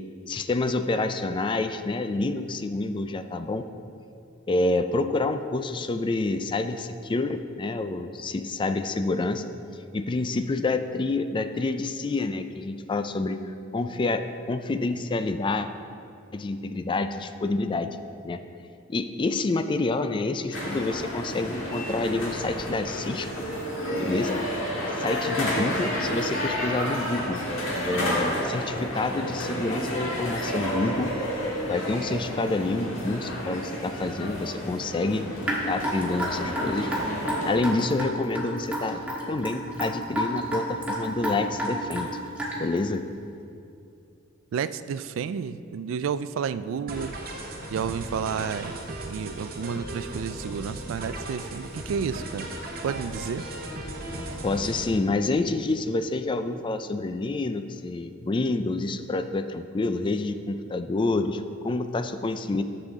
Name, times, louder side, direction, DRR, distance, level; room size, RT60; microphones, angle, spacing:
voice 1, 0.3-3.7 4.5-9.5 9.9-15.7 16.3-17.9 18.2-18.4 18.9-23.5 24.0-24.4 24.9-27.4 27.8-31.1 31.7-35.3 35.7-36.9 37.5-39.0 39.3-42.1 42.6-43.1 54.4-62.6, left 3 dB, 25° left, 9 dB, 0.3 m, -28 dB
sound 1, 20.5-37.6, equal, 80° left, 1.7 m, -31 dB
Raindrop / Drip, 35.4-42.8, equal, 5° right, 1.5 m, -30 dB
voice 2, 44.5-47.1 47.7-48.8 49.1-52.5 52.8-53.4, right 6 dB, 75° right, 13 dB, 0.3 m, -31 dB
sound 2, 46.9-54.9, right 1 dB, 50° right, 1.0 m, -36 dB
11.0 x 6.9 x 3.6 m, 2.5 s
head